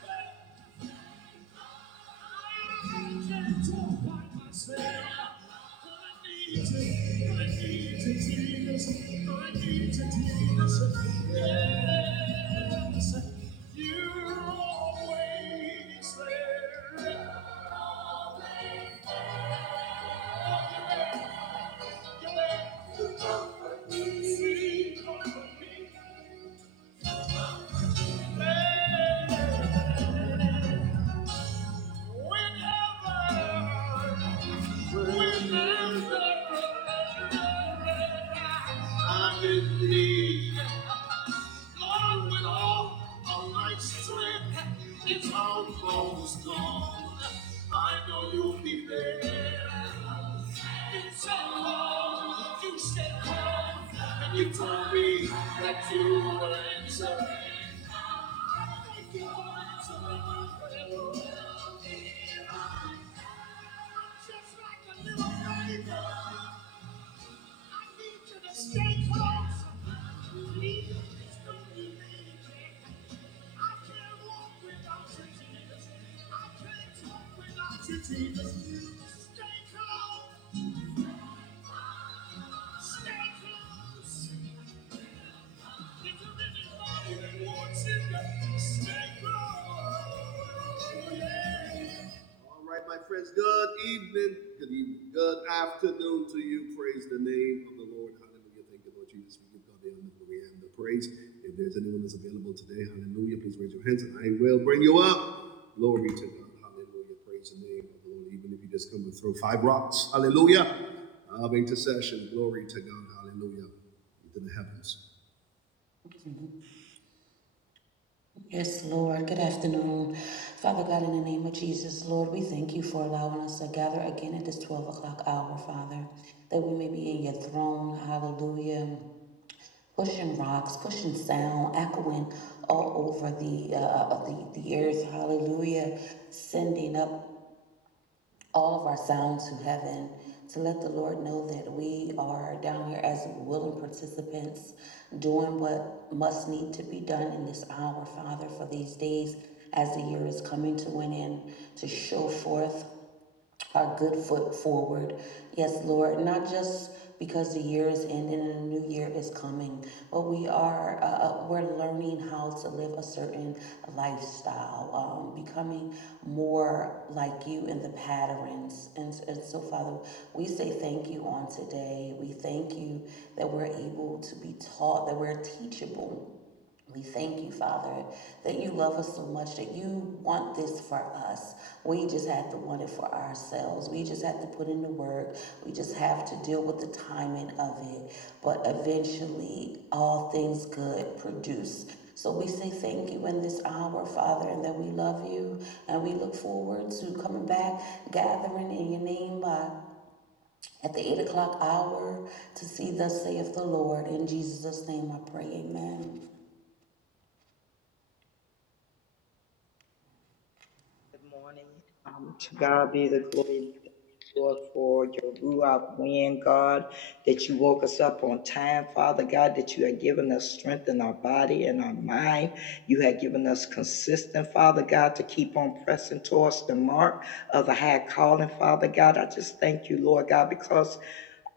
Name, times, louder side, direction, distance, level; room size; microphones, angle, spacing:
voice 1, 0.0-99.2 99.8-101.1 101.4-105.2 105.8-110.7 111.3-113.7 114.3-115.0 116.6-117.0 140.3-140.4, right 9 dB, 80° right, 0.7 m, -32 dB
voice 2, 118.5-129.0 129.6-129.7 129.9-137.1 138.5-145.8 146.1-149.3 149.7-152.9 153.6-176.2 176.9-199.8 200.8-206.2 213.3-213.4 222.6-222.8, right 5 dB, 45° right, 2.2 m, -32 dB
voice 3, 212.1-213.7 214.4-231.5, left 10 dB, 60° left, 0.4 m, -25 dB
15.0 x 7.3 x 8.1 m
cardioid pair, 90°, 20 cm